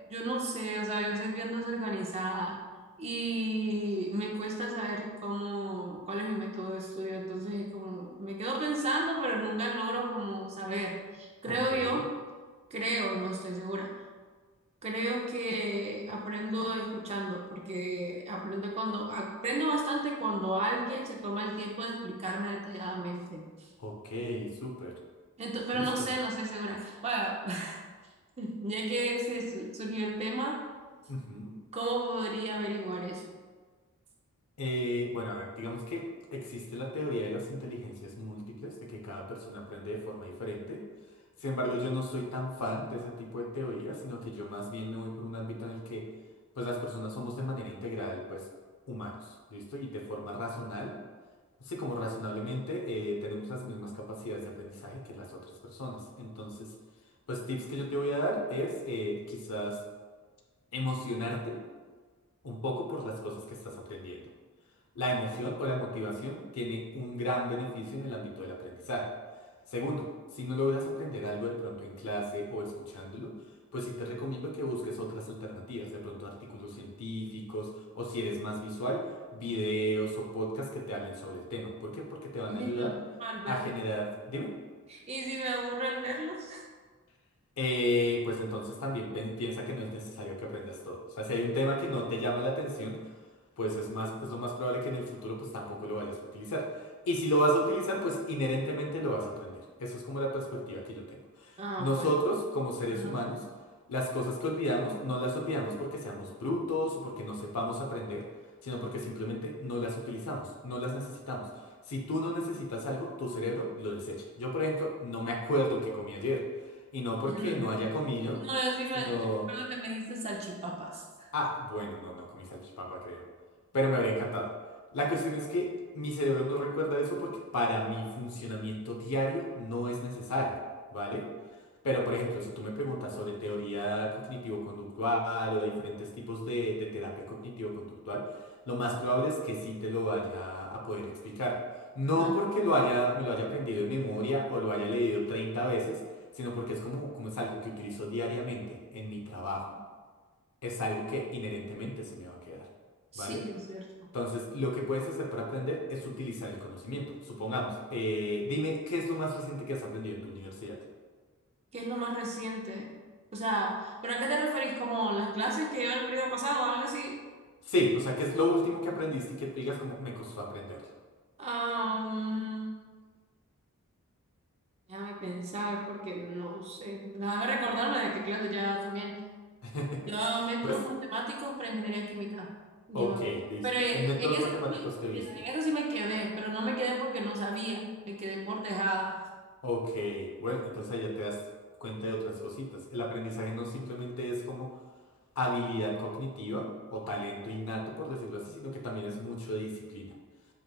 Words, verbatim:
Yo no sé, o sea, yo soy bien desorganizada y me cuesta saber cómo, cuál es mi método de estudio, entonces como me quedo pensando, pero nunca logro como saber. Ok. Creo yo, creo, no estoy segura, creo que aprendo escuchando, porque aprendo cuando, aprendo bastante cuando alguien se toma el tiempo de explicarme detalladamente. Ok, súper. Ento- pero no sé, Listo. no estoy segura. Bueno, ya que se su- surgió el tema, Ujú. ¿cómo podría averiguar eso? Eh, bueno, a ver, digamos que existe la teoría de las inteligencias múltiples, de que cada persona aprende de forma diferente. Sin embargo, yo no soy tan fan de ese tipo de teorías, sino que yo más bien me voy por un ámbito en el que, pues, las personas somos de manera integral, pues, humanos, ¿listo? Y de forma razonal, sí, como razonablemente, eh, tenemos las mismas capacidades de aprendizaje que las otras personas. Entonces, pues, tips que yo te voy a dar es, eh, quizás, emocionarte un poco por las cosas que estás aprendiendo. La emoción o la motivación tiene un gran beneficio en el ámbito del aprendizaje. Segundo, si no logras aprender algo de pronto en clase o escuchándolo, pues sí te recomiendo que busques otras alternativas, de pronto artículos científicos o si eres más visual, videos o podcasts que te hablen sobre el tema. ¿Por qué? Porque te van a Y ayudar no, al a verlo. generar, dime. ¿Y si me aburre al verlos? Eh, pues entonces también pen- piensa que no es necesario que aprendas todo. O sea, si hay un tema que no te llama la atención, pues es más, es lo más probable que en el futuro pues tampoco lo vayas a utilizar. Y si lo vas a utilizar, pues inherentemente lo vas a aprender. Eso es como la perspectiva que yo tengo. Ah, pues. Nosotros, como seres Ajá. humanos, las cosas que olvidamos no las olvidamos porque seamos brutos o porque no sepamos aprender, sino porque simplemente no las utilizamos, no las necesitamos. Si tú no necesitas algo, tu cerebro lo desecha. Yo, por ejemplo, no me acuerdo qué comí ayer. Y no porque no haya comido, No, yo sí me sino... recuerdo que me dijiste salchipapas. Ah, bueno, no, no comí salchipapa, creo. Pero me habría encantado. La cuestión es que mi cerebro no recuerda eso porque para mi funcionamiento diario no es necesario, ¿vale? Pero, por ejemplo, si tú me preguntas sobre teoría cognitivo-conductual o diferentes tipos de, de terapia cognitivo-conductual, lo más probable es que sí te lo vaya a poder explicar. No Ah, porque lo haya, me lo haya aprendido de memoria o lo haya leído treinta veces, sino porque es como, como es algo que utilizo diariamente en mi trabajo. Es algo que inherentemente se me va a quedar, ¿vale? sí, es cierto. Entonces, lo que puedes hacer para aprender es utilizar el conocimiento. Supongamos, eh, dime qué es lo más reciente que has aprendido en tu universidad. ¿Qué es lo más reciente? O sea, ¿pero a qué te referís? ¿Como las clases que yo el periodo pasado o algo así? Sí, o sea, ¿qué es lo último que aprendiste y que te digas como me costó aprenderlo? Um, Déjame pensar porque no sé. Déjame recordarme de qué clase ya también. Yo métodos Pues, matemáticos para ingeniería química. ok, Llevo. Pero listo. En en métodos eso, matemáticos que en viste. eso sí me quedé, pero no me quedé porque no sabía. Me quedé por dejada. Ok, bueno, entonces ahí ya te das cuenta de otras cositas. El aprendizaje no simplemente es como habilidad cognitiva o talento innato, por decirlo así, sino que también es mucho de disciplina.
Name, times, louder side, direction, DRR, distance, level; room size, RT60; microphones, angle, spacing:
voice 1, 0.1-2.6 3.0-12.1 12.7-13.9 14.8-23.5 25.4-27.8 28.4-30.6 31.7-33.2 82.5-83.7 84.9-86.6 101.6-102.1 102.9-103.2 117.3-117.7 118.4-119.2 119.5-121.3 142.2-142.3 153.1-153.9 161.7-162.9 163.3-167.2 171.4-172.7 174.9-179.2 180.1-182.5 182.9-183.2 183.6-184.8 185.1-189.3, right 1 dB, 30° right, 0 dB, 0.5 m, -33 dB
voice 2, 11.5-12.0 23.8-25.0 25.7-26.1 31.1-31.6 34.6-40.8 41.4-46.1 46.6-48.4 48.9-49.1 49.5-51.0 51.7-56.7 57.3-59.8 60.7-61.6 62.4-64.2 64.9-69.1 69.7-70.0 70.3-73.3 73.7-79.0 79.3-82.9 83.5-84.5 87.6-93.0 93.6-103.4 103.9-108.3 108.6-111.5 111.9-116.5 116.9-118.4 118.9-119.5 121.3-123.2 123.7-124.5 124.9-130.6 130.9-131.3 131.8-138.2 138.7-141.6 141.9-146.0 146.4-149.7 150.6-152.7 153.2-153.4 154.1-160.8 167.6-170.9 179.6-180.8 182.9-183.7 183.9-185.4 189.6-191.4 191.8-194.7 195.4-200.1, equal, 70° left, 2 dB, 0.6 m, -33 dB
4.9 x 3.1 x 2.3 m, 1.4 s
head